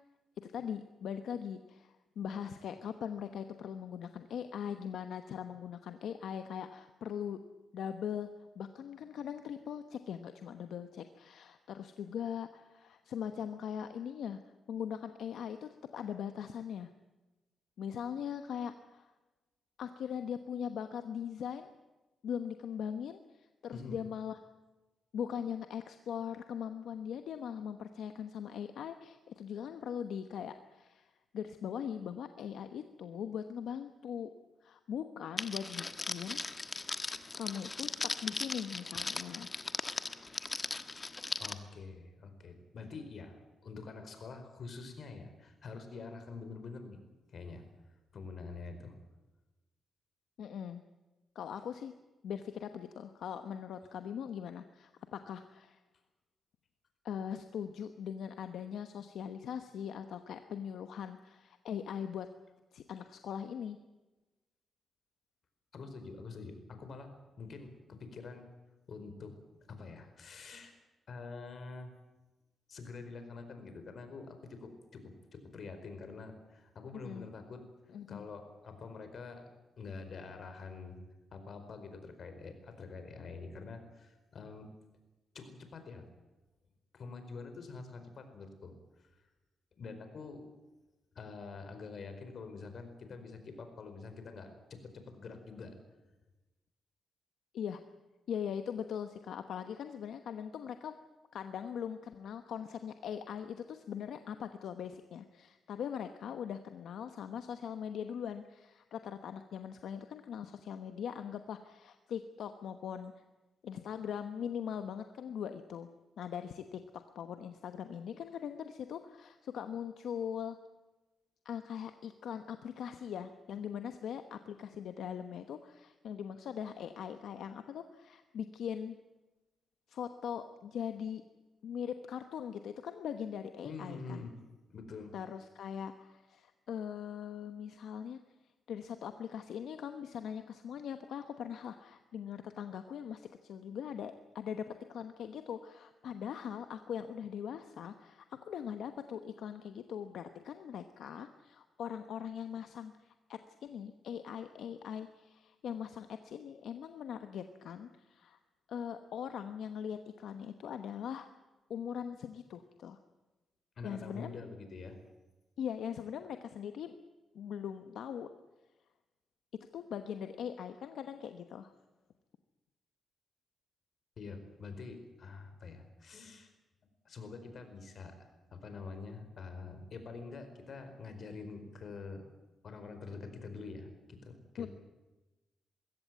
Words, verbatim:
itu tadi balik lagi bahas kayak kapan mereka itu perlu menggunakan A I, gimana cara menggunakan A I, kayak perlu double, bahkan kan kadang triple check ya, nggak cuma double check. Terus juga semacam kayak ininya, menggunakan A I itu tetap ada batasannya. Misalnya kayak akhirnya dia punya bakat desain, belum dikembangin, terus mm-hmm. dia malah bukannya nge-explore kemampuan dia, dia malah mempercayakan sama A I, itu juga kan perlu di kayak garis bawahi bahwa A I itu buat ngebantu, bukan buat bikin kamu itu stuck di sini misalnya. Oke, oke. Berarti ya untuk anak sekolah khususnya ya harus diarahkan bener-bener nih kayaknya penggunaannya itu. Mm-mm. Kalau aku sih berpikirnya begitu. Kalau menurut Kak Bimo gimana? Apakah uh, setuju dengan adanya sosialisasi atau kayak penyuluhan A I buat si anak sekolah ini? Aku setuju, aku setuju. Aku malah mungkin kepikiran untuk apa ya? Uh, segera dilaksanakan gitu, karena aku aku cukup cukup cukup prihatin karena aku benar-benar mm-hmm. takut mm-hmm. kalau apa mereka nggak ada arahan apa-apa gitu terkait terkait A I ini, karena um, cukup cepat ya kemajuan itu sangat-sangat cepat menurutku, dan aku uh, agak nggak yakin kalau misalkan kita bisa keep up kalau misalkan kita nggak cepet-cepet gerak juga. Iya, iya ya itu betul sih Kak, apalagi kan sebenarnya kadang tuh mereka kadang belum kenal konsepnya A I itu tuh sebenarnya apa gitu loh basicnya, tapi mereka udah kenal sama sosial media duluan. Rata-rata anak zaman sekarang itu kan kenal sosial media, anggaplah TikTok maupun Instagram, minimal banget kan dua itu. Nah dari si TikTok maupun Instagram ini kan kadang tuh di situ suka muncul uh, kayak iklan aplikasi ya, yang dimana sebenarnya aplikasi di dalamnya itu yang dimaksud adalah A I, kayak yang apa tuh bikin foto jadi mirip kartun gitu, itu kan bagian dari A I hmm, kan. Betul. Terus kayak uh, misalnya dari satu aplikasi ini kamu bisa nanya ke semuanya. Pokoknya aku pernah lah dengar tetanggaku yang masih kecil juga ada ada dapat iklan kayak gitu. Padahal aku yang udah dewasa, aku udah nggak dapat tuh iklan kayak gitu. Berarti kan mereka orang-orang yang masang ads ini, A I A I yang masang ads ini emang menargetkan uh, orang yang lihat iklannya itu adalah umuran segitu gitu. Anak-anak yang sebenarnya muda begitu ya. Iya, yang sebenarnya mereka sendiri belum tahu itu tuh bagian dari A I, kan kadang kayak gitu. Iya, berarti apa ya? Semoga kita bisa apa namanya? Uh, ya paling enggak kita ngajarin ke orang-orang terdekat kita dulu ya, gitu. Okay.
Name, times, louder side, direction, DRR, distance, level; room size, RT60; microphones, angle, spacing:
voice 1, 0.4-7.4 7.7-8.3 8.5-14.4 14.7-16.9 17.8-19.1 19.8-21.7 22.2-24.4 25.1-34.3 34.6-36.4 37.4-39.5 50.4-50.8 51.3-51.9 52.2-55.8 57.0-62.3 62.7-63.8 77.0-77.3 77.9-78.2 97.5-97.8 98.3-100.9 101.3-113.1 113.6-115.9 116.2-120.6 121.4-129.0 129.9-131.2 131.6-134.2 135.1-138.2 138.7-158.4 158.7-161.3 161.7-163.0 163.8-164.3 165.6-166.9 167.3-168.3 169.5-171.7 184.6-184.7, left 8 dB, 85° left, 8 dB, 1.1 m, -41 dB
Crackle, 35.4-41.5, left 3 dB, 30° left, 1.4 m, -38 dB
voice 2, 41.4-47.0 47.3-47.7 48.1-49.0 65.7-68.5 68.9-69.3 69.7-70.7 71.1-71.9 72.7-77.6 78.1-79.4 79.8-81.0 81.3-84.7 85.3-86.0 86.9-89.1 89.8-90.5 91.1-95.8 133.6-134.3 134.7-135.1 163.8-165.0 174.2-176.5 177.0-182.2 182.6-184.7, left 4 dB, 60° left, 8 dB, 4.7 m, -46 dB
22.0 x 16.0 x 9.3 m, 1.1 s
cardioid pair, 90°, 0 cm